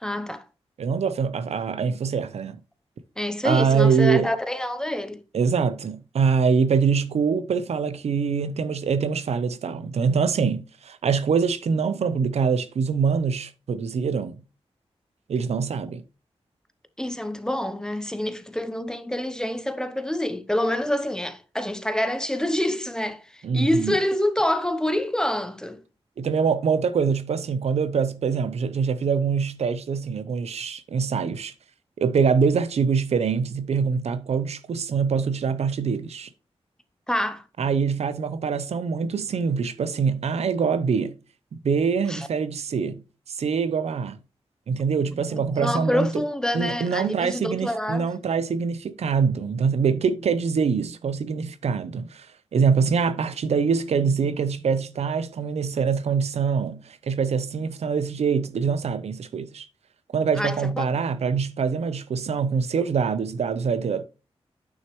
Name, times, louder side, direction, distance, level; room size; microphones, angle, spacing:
voice 1, 0.0-0.4 3.2-5.2 17.0-25.8 37.1-37.4 42.1-42.3 45.3-48.1 60.4-61.0, left 1 dB, 5° left, 0.7 m, -27 dB
voice 2, 0.8-2.6 3.4-4.3 5.3-14.4 15.3-16.0 23.4-24.0 26.2-31.5 32.0-36.3 37.6-41.2 41.5-43.0 43.3-44.2 44.7-46.1 46.5-52.3 52.5-59.7 60.1-64.0, right 6 dB, 80° right, 0.7 m, -24 dB
9.1 x 6.4 x 3.1 m
wide cardioid pair, 130°, 11 cm